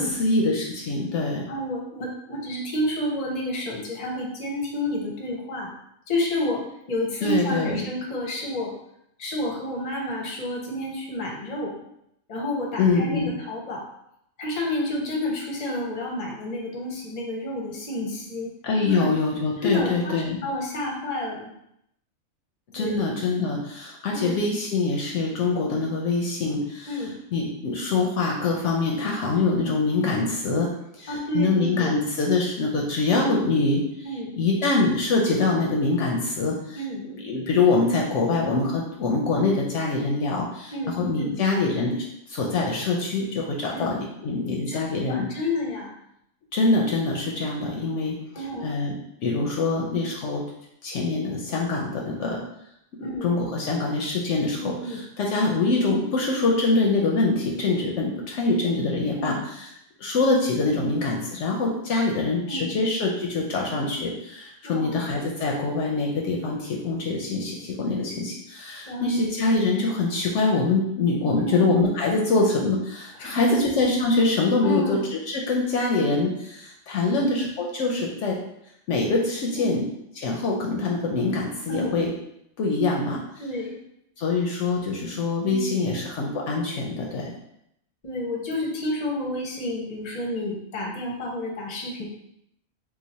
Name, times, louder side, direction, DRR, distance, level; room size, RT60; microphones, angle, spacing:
voice 1, 0.0-1.4 7.2-7.8 12.8-13.3 18.6-20.4 22.7-27.0 27.3-30.7 30.9-34.1 34.4-36.8 37.1-45.2 46.5-48.9 49.2-50.4 50.8-52.4 53.0-59.7 60.0-75.0 75.3-78.4 78.9-79.9 80.2-82.1 82.6-83.2 84.2-87.3, left 3 dB, 70° left, -1 dB, 0.8 m, -24 dB
voice 2, 1.5-5.7 6.1-6.6 6.9-8.7 9.2-11.7 12.3-13.8 14.4-18.5 18.8-19.1 19.6-21.5 22.7-23.0 24.1-24.4 26.9-27.2 31.1-31.9 34.0-34.3 36.7-37.0 40.7-41.4 43.7-43.9 44.7-45.9 48.3-48.7 53.0-53.3 54.6-55.0 59.2-59.4 62.5-62.7 64.6-65.0 68.8-69.1 71.4-71.6 73.1-73.6 74.6-75.0 77.1-77.3 79.5-79.8 81.7-81.9 83.4-83.8 85.4-85.6 88.0-92.0, left 1 dB, 40° left, -1 dB, 0.6 m, -30 dB
3.0 x 2.2 x 3.9 m, 0.77 s
omnidirectional pair, 1.4 m